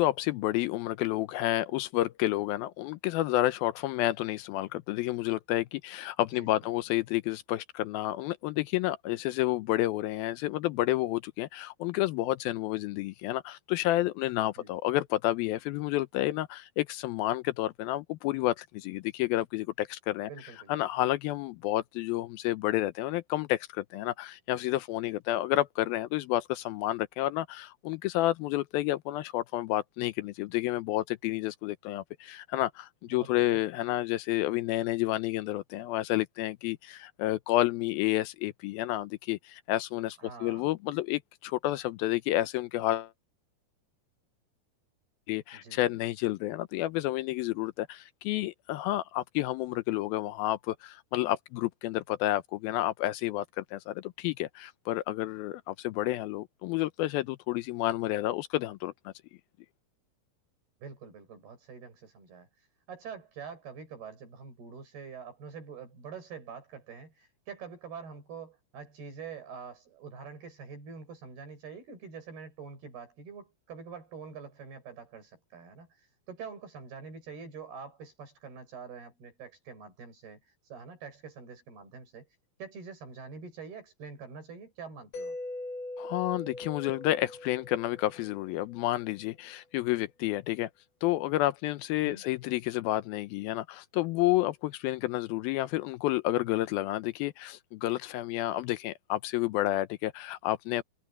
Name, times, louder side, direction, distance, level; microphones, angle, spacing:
voice 1, 0.0-20.3 20.7-43.1 45.3-59.1 86.0-90.7 91.0-100.8, left 16 dB, 80° left, 2.4 m, -30 dB
voice 2, 20.3-20.7 33.1-33.6 40.2-40.7 45.5-45.9 60.8-82.3 82.6-85.4 92.0-92.2, right 6 dB, 80° right, 8.5 m, -45 dB
Mallet percussion, 85.1-88.9, left 2 dB, 50° left, 2.2 m, -41 dB
omnidirectional pair, 4.4 m